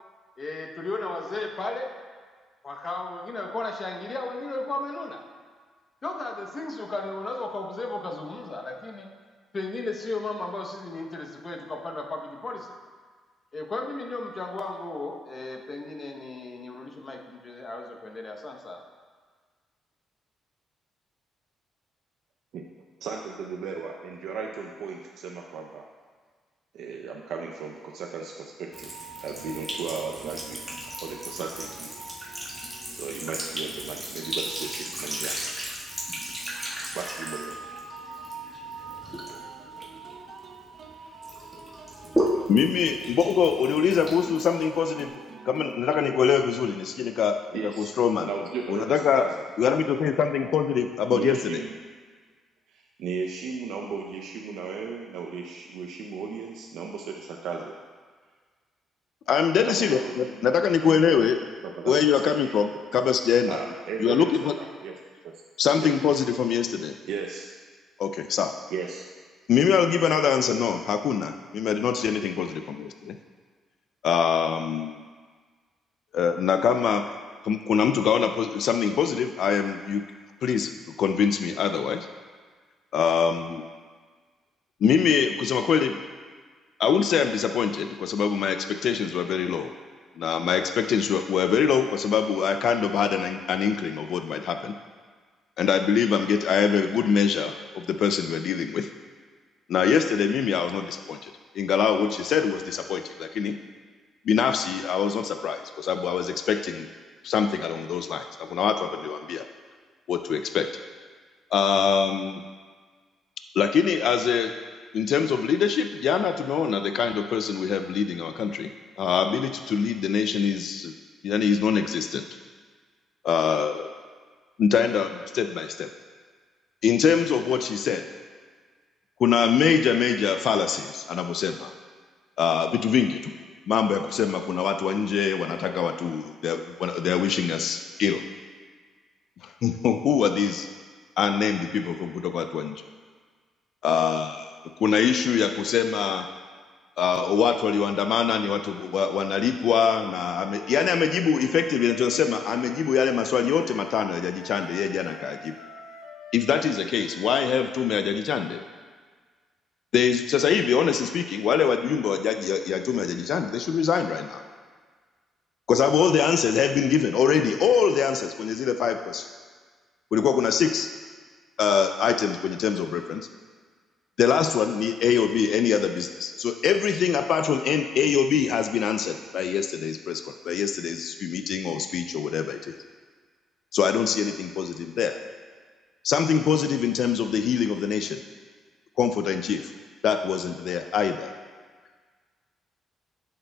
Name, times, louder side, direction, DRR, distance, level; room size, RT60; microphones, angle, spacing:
voice 1, 0.4-1.9 2.6-5.2 6.0-9.1 9.5-12.7 13.5-18.8, left 2 dB, 30° left, 2 dB, 0.8 m, -34 dB
voice 2, 23.0-25.8 26.7-30.7 31.0-31.9 32.9-35.4 36.9-37.5 47.5-49.3 50.4-50.5 51.1-51.7 53.0-57.7 59.6-60.3 60.8-61.3 61.8-62.3 63.5-64.9 65.2-65.3 65.8-65.9 67.1-67.4 68.7-69.0 72.2-72.5, right 5 dB, 80° right, 0 dB, 0.5 m, -35 dB
Sink (filling or washing) / Trickle dribble, 28.7-40.9 41.2-45.1, equal, ahead, 1.5 m, -35 dB
sound 1, 28.7-45.8, right 4 dB, 40° right, 0.7 m, -45 dB
voice 3, 42.5-45.1 45.5-48.3 48.7-49.3 49.6-51.6 59.3-61.4 61.8-63.6 64.0-64.6 65.6-67.0 68.0-68.5 69.5-73.2 74.0-75.0 76.1-77.1 77.4-80.0 80.4-80.7 81.0-82.1 82.9-83.7 84.8-86.0 86.8-89.7 90.2-94.7 95.6-98.9 99.7-103.6 104.3-106.9 107.2-109.5 110.1-110.7 111.5-112.4 113.6-114.5 114.9-118.7 119.0-120.9 121.2-122.2 123.2-123.9 124.6-125.9 126.8-128.0 129.2-131.7 132.4-133.3 133.7-138.2 139.4-140.7 141.2-142.8 143.8-144.5 144.8-146.3 147.0-155.5 156.3-158.6 159.9-164.4 165.7-169.3 170.1-170.9 171.6-173.3 174.2-182.8 183.7-185.2 186.0-188.2 189.0-189.7 190.0-191.3, left 7 dB, 60° left, 8 dB, 0.3 m, -24 dB
Wind instrument woodwind instrument, 150.4-157.9, left 3 dB, 80° left, 1.0 m, -45 dB
12.0 x 6.6 x 2.2 m, 1.5 s
cardioid pair, 145°, 0 cm